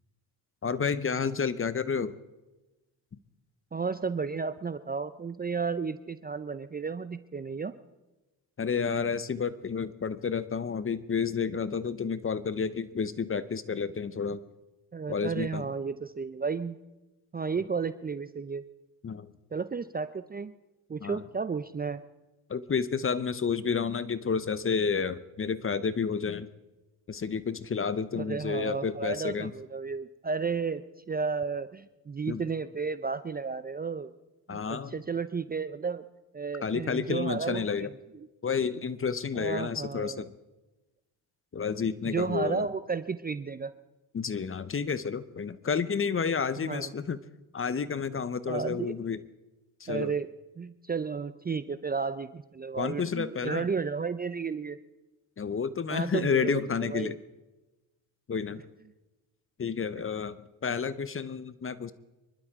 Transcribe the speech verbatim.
और भाई क्या हाल चाल, क्या कर रहे हो? और सब बढ़िया। अपना बताओ। तुम तो यार ईद के चांद बने फिरे हो, दिखते नहीं हो। अरे यार, ऐसी बात पढ़ते रहता हूँ। अभी क्विज देख रहा था तो तुम्हें कॉल कर लिया कि क्विज की प्रैक्टिस कर लेते हैं थोड़ा। अ, कॉलेज में अरे था। हाँ, ये तो सही है भाई। हाँ, ये कॉलेज के लिए भी सही है। हाँ। चलो फिर स्टार्ट करते हैं। पूछो हाँ। क्या पूछना है। और क्विज के साथ मैं सोच भी रहा हूँ ना कि थोड़े से ऐसे मेरे फायदे भी हो जाएं, जैसे कि कुछ खिला दो तुम अरे मुझे या हाँ, फिर पैसे फायदा का। तो होगा भी। अरे अच्छा, जीतने पे बात ही लगा रहे हो। हाँ। अच्छा चलो ठीक है, मतलब खाली खाली अ, जो खेलने में हारा अच्छा नहीं वो लगेगा। कल। वही इंटरेस्टिंग लगेगा हाँ ना, ऐसे थोड़ा सा। हाँ, थोड़ा जीतने का जो वो हारा होगा। वो कल की ट्रीट देगा। जी हाँ, ठीक है, चलो कोई ना, कल की नहीं भाई, आज ही मैं हाँ आज ही का मैं खाऊंगा, थोड़ा सा आज ही। भूख भी। चलो। अरे चलो ठीक है, फिर आज ही की चलो कौन भाई। पूछ रहा है पहला? रेडी हो जाओ भाई देने के लिए। वो तो मैं हाँ तुम रेडी हूँ रेडी हो खाने जाओ के भाई। लिए। कोई ना। ठीक है, अ, पहला क्वेश्चन मैं पूछ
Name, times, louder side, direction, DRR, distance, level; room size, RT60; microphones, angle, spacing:
voice 1, 0.6-2.1 8.6-14.4 15.1-15.7 19.0-19.3 21.0-21.2 22.5-26.5 27.1-29.5 32.3-32.4 34.5-34.9 36.6-37.9 38.4-40.3 41.5-42.7 44.1-47.2 47.5-49.2 49.8-50.1 52.7-53.7 55.4-57.2 58.3-58.6 59.6-61.9, left 6 dB, 25° left, 16 dB, 0.9 m, -30 dB
voice 2, 3.7-7.7 14.9-16.8 17.3-18.6 19.5-20.5 20.9-22.0 28.1-34.1 34.5-36.0 36.3-37.9 39.4-40.3 42.0-43.7 46.6-46.9 48.5-48.9 49.9-50.3 50.6-54.8 55.9-57.2, right 5 dB, 20° right, 13 dB, 0.6 m, -33 dB
26.0 x 12.0 x 3.7 m, 1.1 s
supercardioid pair, 65°, 48 cm